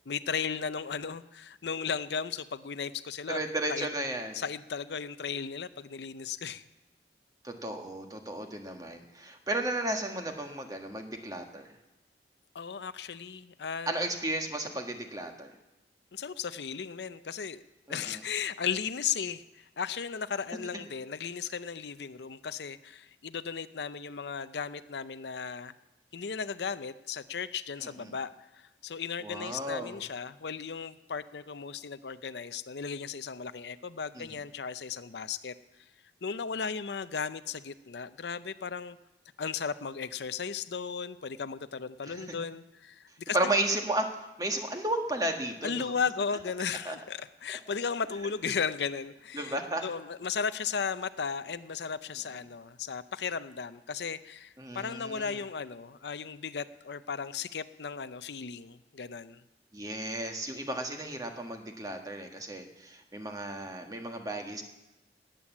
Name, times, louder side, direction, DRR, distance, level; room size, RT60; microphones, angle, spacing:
voice 1, 0.1-3.4 3.7-3.9 4.3-6.6 12.5-14.1 16.1-17.6 17.9-25.7 26.1-35.5 36.2-39.0 39.4-43.5 45.6-59.4, left 6 dB, 75° left, 13 dB, 0.6 m, -35 dB
voice 2, 3.3-4.4 7.4-11.7 13.9-15.5 17.9-18.2 27.8-28.1 29.2-30.0 34.1-34.3 42.1-42.3 43.3-45.9 46.8-46.9 49.3-49.8 54.6-55.4 59.7-64.6, right 1 dB, 20° right, 4 dB, 1.5 m, -34 dB
18.5 x 9.1 x 7.2 m, 0.99 s
head